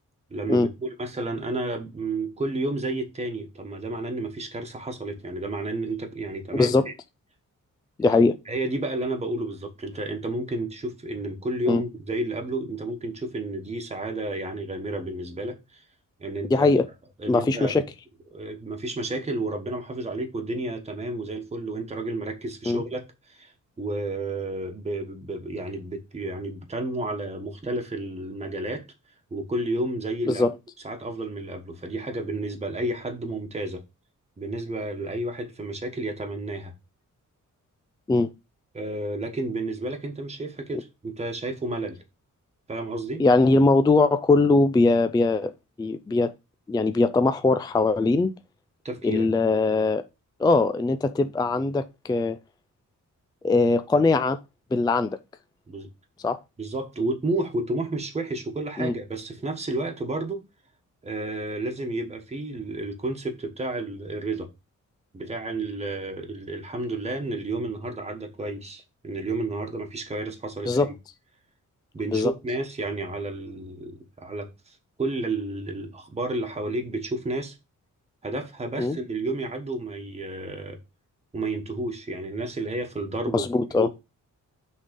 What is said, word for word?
لمّا إمم. بتقول مثلًا أنا م كل يوم زي التاني، طب ما ده معناه إن ما فيش كارثة حصلت، يعني ده معناه إن أنت يعني تمام. بالضبط، دي حقيقة. هي دي بقى اللي أنا باقوله بالضبط، أنت أنت ممكن تشوف إن كل إمم. يوم زي اللي قبله، أنت ممكن تشوف إن دي سعادة يعني غامرة بالنسبة لك، إن دي أنت حقيقة، إن ما أنت فيش مشاكل. آآ ما فيش مشاكل وربنا محافظ عليك والدنيا تمام وزي الفل وأنت راجل مركّز في إمم. شغلك، وب ب يعني بت يعني بتنمو على مختلف المجالات، وكل يوم زي اللي قبله، بالضبط. ساعات أفضل من اللي قبله، فدي حاجة بالنسبة لأي حد ممتازة، بالنسبة لأي واحد في مشاكل يتمناها. إمم. آآ لكن بالنسبة لك أنت مش شايفها كده، أنت شايفه ملل، فاهم قصدي؟ يعني الموضوع كلّه بي بي بي بي يعني بيتمحور حوالين ال تفكيرك. آه، إن أنت تبقى عندك آآ قناعة باللي عندك، بالض صح؟ بالضبط، وطموح، والطموح مش وِحِش وكل إمم. حاجة، بس في نفس الوقت برضه آآ لازم يبقى في ال الconcept بتاع ال الرضا، بتاع ال ال الحمد لله إن اليوم النهارده عدّى كويس، إن اليوم النهارده ما فيش كوارث حصلت فيه. بالضبط، بنشوف بالضبط. ناس يعني على ال على كل ال الأخبار اللي حواليك بتشوف ناس هدفها بس إمم. إن اليوم يعدّي وما ي وما ينتهوش، يعني الناس اللي هي في الضرب مضبوط آه. والحروب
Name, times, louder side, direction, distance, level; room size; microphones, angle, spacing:
voice 1, 0.3-6.9 8.5-15.8 16.2-16.7 17.2-17.8 18.3-23.5 23.8-28.8 29.3-30.5 30.8-33.8 34.4-36.7 38.7-42.0 42.7-43.2 48.8-49.3 55.7-55.9 56.6-60.4 61.0-64.5 65.1-70.9 71.9-77.6 78.2-80.8 81.3-83.4 83.8-83.9, right 2 dB, 20° right, 1.3 m, -31 dB
voice 2, 6.5-6.9 8.0-8.3 11.7-11.8 16.5-16.9 17.3-17.8 22.7-22.8 30.3-30.5 38.1-38.3 43.2-45.5 45.8-46.3 46.7-48.3 49.0-50.0 50.4-52.4 53.4-54.4 54.7-55.2 56.2-56.4 58.8-58.9 70.7-70.9 72.1-72.3 78.8-79.0 83.3-83.9, left 3 dB, 15° left, 0.3 m, -21 dB
6.2 x 3.8 x 5.1 m
wide cardioid pair, 160°, 32 cm